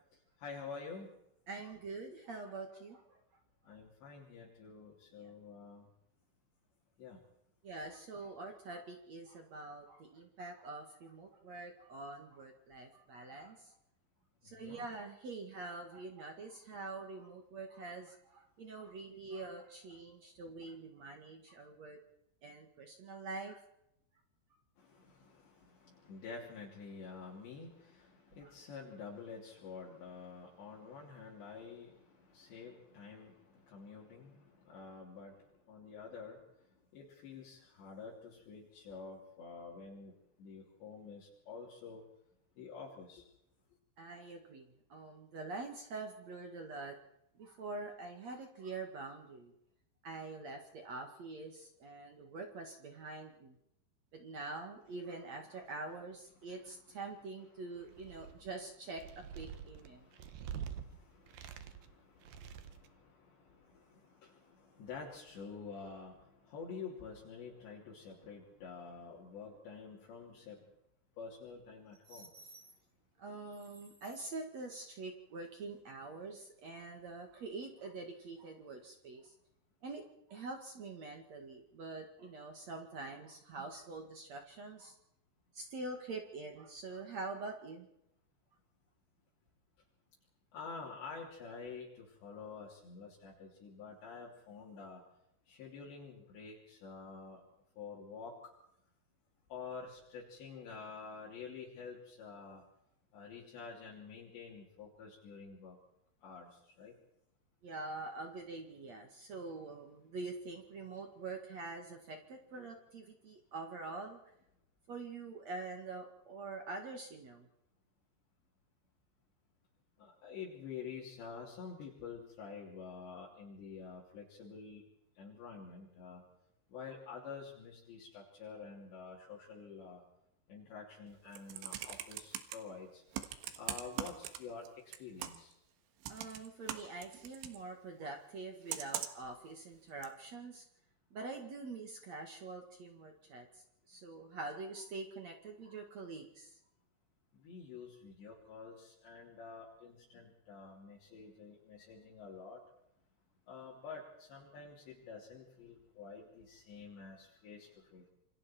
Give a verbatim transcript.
Hi, how are you? I'm good. How about you? I'm fine here too. So, Yeah. uh, yeah, Yeah, so our topic is about the impact of remote work on work life balance. So, hmm yeah, hey, have you noticed how remote work has, you know, really uh, changed the way we manage our work and personal life? definitely. Uh, me, it's a double-edged sword. Uh, on one hand, I save time commuting, uh, but on the other, it feels harder to switch off uh, when the home is also the office. I agree. Um, the lines have blurred a lot. Before, I had a clear boundary. I left the office and the work was behind me. But now, even after hours, it's tempting to, you know, just check a quick email. That's true. Uh, how do you personally try to separate uh, work time from sep- personal time at home? Um, I set the strict working hours and uh, create a dedicated workspace. And it helps me mentally, but you know, sometimes household distractions still creep in. So, how about you? Ah, I try to follow a similar strategy, but I have found uh, scheduling breaks uh, for walk or stretching uh, really helps uh, uh, recharge and maintain focus during work hours, right? Yeah, a good idea. So, um, do you think remote work has affected productivity overall for you and uh, or others? You know. Uh, it varies. Uh, some people thrive uh, in the uh, flexible environment, uh, while others miss the structure and uh, social uh, interaction an office provides. Uh, what's your experience? Um, for me, I feel more productive without office interruptions, but I do miss casual teamwork chats. So, how do you stay connected with your colleagues? We use video calls and uh, instant uh, message, messaging a lot, uh, but sometimes it doesn't feel quite the same as face to face.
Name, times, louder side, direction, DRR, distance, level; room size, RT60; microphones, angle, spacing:
voice 1, 0.4-1.1 3.7-5.9 7.0-7.2 14.6-14.9 24.8-35.4 35.7-36.4 36.9-40.1 40.4-42.0 42.6-43.2 56.4-57.0 57.6-57.8 58.1-58.4 59.5-70.6 71.2-72.3 90.5-95.0 95.5-97.4 97.8-98.4 99.5-102.6 103.1-105.8 106.2-106.9 120.0-124.8 125.2-126.2 126.7-130.0 130.5-133.0 133.6-134.6 135.0-135.5 147.4-152.6 153.5-158.1, left 5 dB, 65° left, -3 dB, 5.2 m, -49 dB
voice 2, 1.5-3.2 5.1-5.3 7.6-13.7 14.4-22.0 22.4-23.6 28.4-28.5 44.0-44.6 44.9-47.0 47.4-49.5 50.0-53.6 54.1-60.1 72.1-72.7 73.2-79.3 79.8-80.0 80.3-84.9 85.5-87.9 107.6-114.2 114.9-117.5 136.1-140.6 141.1-146.6, right 3 dB, 50° right, 4 dB, 2.3 m, -45 dB
sound 1, 57.8-58.5 58.9-60.8 61.3-61.9 62.2-62.9, right 8 dB, 65° right, 2.4 m, -46 dB
Computer keyboard, 131.1-132.6 133.1-134.7 134.9-135.5 136.0-137.6 138.7-139.3 140.0-140.1, right 11 dB, 80° right, 3.9 m, -41 dB
27.5 x 25.0 x 4.5 m, 0.80 s
omnidirectional pair, 5.5 m